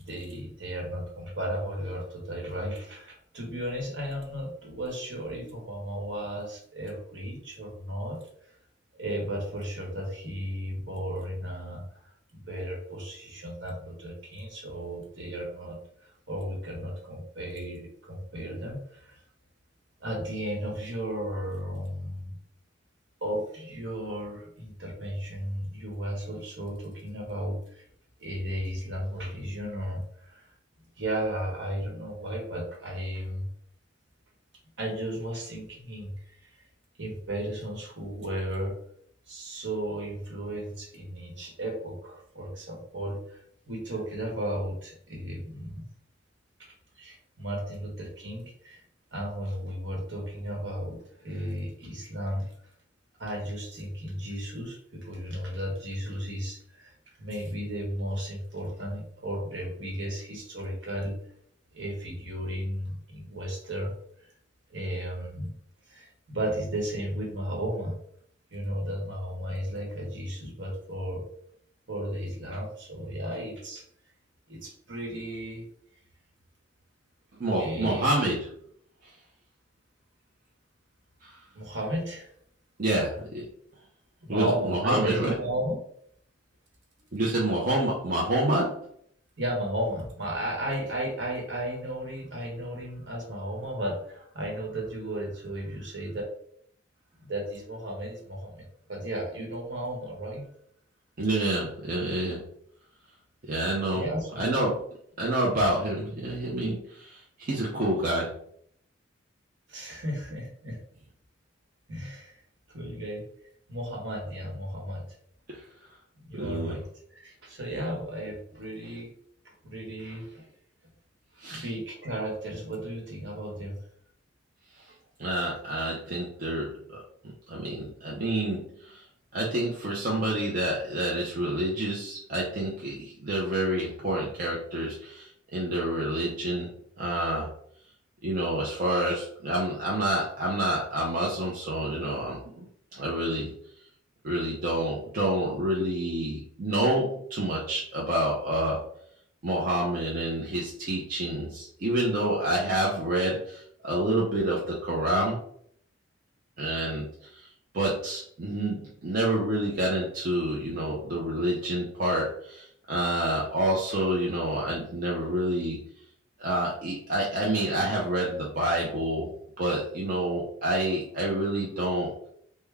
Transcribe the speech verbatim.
they they are not comparable. You are totally right. To be honest, I am not was sure if Obama was uh, rich or not, uh, but for sure that he bore in a better position than Luther King. So they are not, or we cannot compare compare them. At the end of your um, of your intervention, you was also talking about uh, the Islam religion, or yeah, I don't know why, but I I just was thinking in persons who were so influenced in each epoch. For example, we talked about um, Martin Luther King, and when we were talking about uh, Islam, I just think in Jesus, because you know that Jesus is maybe the most important or the biggest historical uh, figure in, in Western. Um, but it's the same with Mahoma. You know that Mahoma is like a Jesus, but for for the Islam. So yeah, it's it's pretty. Mo- Uh, Mohammed. Muhammad. Yeah, it was Mahoma. I Mohammed, think right? Mahoma. You said Muhammad. Muhammad. Yeah, Mahoma. Ma- I, I, I, I I know him. I know him as Mahoma, but I know that you got it. So if you say that that is Mohammed, is Mohammed. But yeah, you know Mahoma, right? Yeah, yeah, yeah, yeah. Yeah, I know. Yeah. I So know. I know about him. Yeah, I mean, he's a cool guy. cool guy. Muhammad. Yeah, Muhammad. You are Mm. right. So yeah, a pretty, really big characters. What do you think about them? Uh, I think they're. Uh, I mean, I mean, I think for somebody that that is religious, I think they're very important characters in their religion. Uh, you know, as far as I'm, I'm not, I'm not a Muslim, so you know, I'm, I really, really don't, don't really know too much about uh Muhammad and his teachings. Even though I have read a little bit of the Quran, and but n- never really got into you know the religion part. Uh, also, you know, I never really. Uh, e- I I mean, I have read the Bible, but you know, I I really don't.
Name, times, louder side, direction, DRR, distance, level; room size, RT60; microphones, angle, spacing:
voice 1, 0.0-8.2 8.5-8.6 9.0-19.2 20.0-22.4 23.2-27.8 28.2-30.5 31.0-33.5 34.8-36.7 37.0-38.7 39.3-45.9 46.6-46.7 46.9-48.8 49.1-52.5 53.2-56.9 57.2-61.2 61.7-63.9 64.7-65.5 65.8-68.0 68.5-71.2 71.9-73.8 74.5-75.7 77.6-78.2 81.5-82.3 84.2-85.8 89.4-96.2 97.1-100.4 103.9-104.7 109.7-110.8 111.9-112.4 112.7-113.2 113.7-115.1 116.2-119.1 119.6-120.5 121.3-123.8, right 1 dB, 65° right, -1 dB, 1.1 m, -34 dB
voice 2, 77.4-78.5 79.0-79.1 81.2-81.4 82.8-83.5 84.3-85.3 87.1-88.7 101.2-102.4 103.4-104.0 104.4-104.8 105.2-108.3 115.5-115.6 116.3-116.8 121.4-121.6 124.7-124.9 125.2-126.8 127.5-129.1 129.3-136.7 137.0-137.5 138.2-142.6 142.9-143.5 144.2-148.8 149.4-155.4 156.6-157.5 157.7-165.8 166.4-172.3, right 1 dB, 45° right, -4 dB, 0.5 m, -28 dB
3.4 x 2.1 x 3.4 m, 0.67 s
head